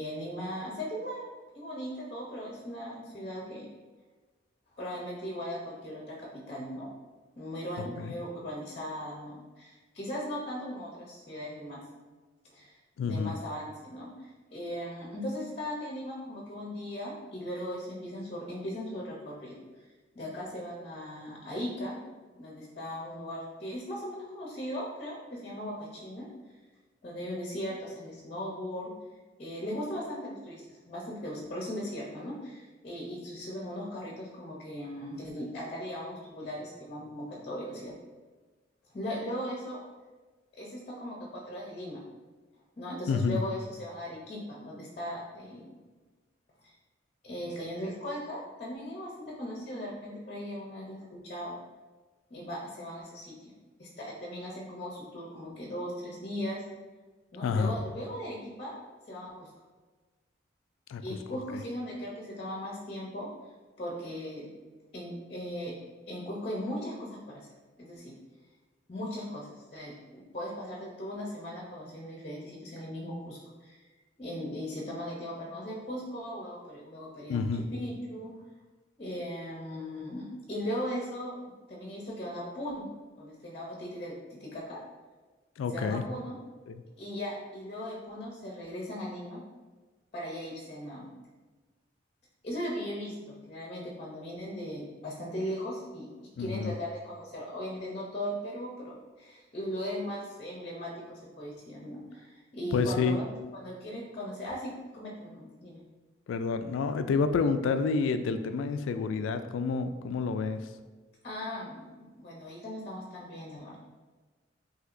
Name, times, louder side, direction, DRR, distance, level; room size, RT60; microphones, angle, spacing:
voice 1, 0.0-3.7 4.8-6.9 7.3-11.8 12.5-19.8 20.1-22.0 22.3-26.3 27.0-28.9 29.4-37.9 38.9-39.8 40.6-42.0 42.8-45.7 46.6-46.7 47.2-51.5 52.3-56.6 57.3-58.8 59.1-59.5 61.0-63.3 63.8-64.5 64.9-65.7 66.1-67.5 67.8-68.2 68.9-73.9 74.2-78.3 79.0-81.4 81.7-82.9 83.2-84.8 85.7-86.4 87.0-89.4 90.1-91.1 92.4-96.1 96.4-105.8 111.2-113.8, equal, 35° left, -3 dB, 0.6 m, -38 dB
voice 2, 7.8-8.1 13.0-13.3 43.1-43.4 57.4-57.7 60.9-61.2 77.3-77.7 85.6-86.0 86.7-86.8 96.4-96.7 102.7-103.2 106.3-110.6, left 5 dB, 90° left, 10 dB, 0.3 m, -29 dB
5.8 x 2.8 x 2.5 m, 1.3 s
head